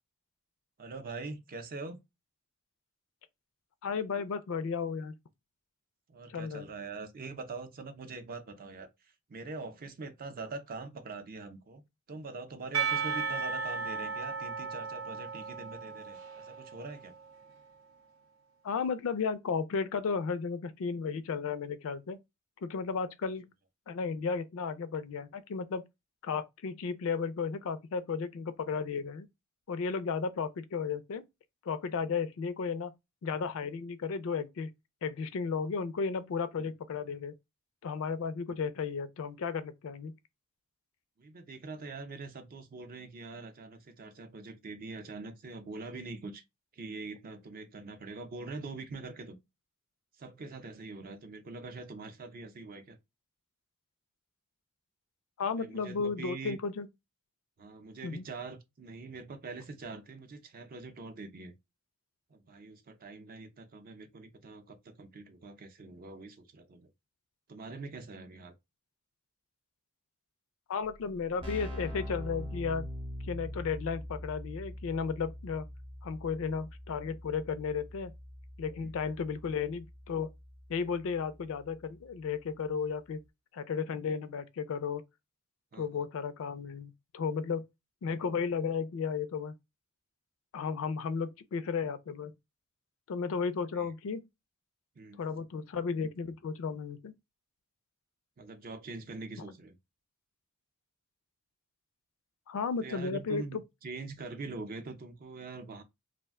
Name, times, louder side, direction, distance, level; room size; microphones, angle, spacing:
voice 1, 0.8-2.0 6.1-8.9 9.3-17.1 41.2-46.4 46.7-49.4 50.2-53.0 55.6-56.6 57.6-61.5 62.3-66.9 67.5-68.5 78.8-79.1 85.7-86.0 93.7-93.9 95.0-95.2 98.4-99.8 102.8-105.8, right 3 dB, 45° right, 0.5 m, -43 dB
voice 2, 3.8-5.2 6.3-6.7 18.6-22.2 22.6-23.5 23.9-25.8 26.2-29.3 29.7-31.2 31.6-32.9 33.2-34.7 35.0-37.3 37.8-40.2 55.4-56.9 58.0-58.2 70.7-72.9 73.2-75.7 76.0-78.1 78.6-80.3 80.7-83.2 83.5-85.0 85.7-87.6 88.0-89.5 90.5-92.3 93.1-94.2 95.2-97.1 102.5-103.6, left 5 dB, 65° left, 0.4 m, -34 dB
Percussion / Church bell, 12.7-17.5, right 5 dB, 80° right, 0.7 m, -35 dB
Keyboard (musical), 70.8-70.9 71.1-81.7, equal, 25° right, 0.8 m, -43 dB
2.4 x 2.1 x 3.5 m
head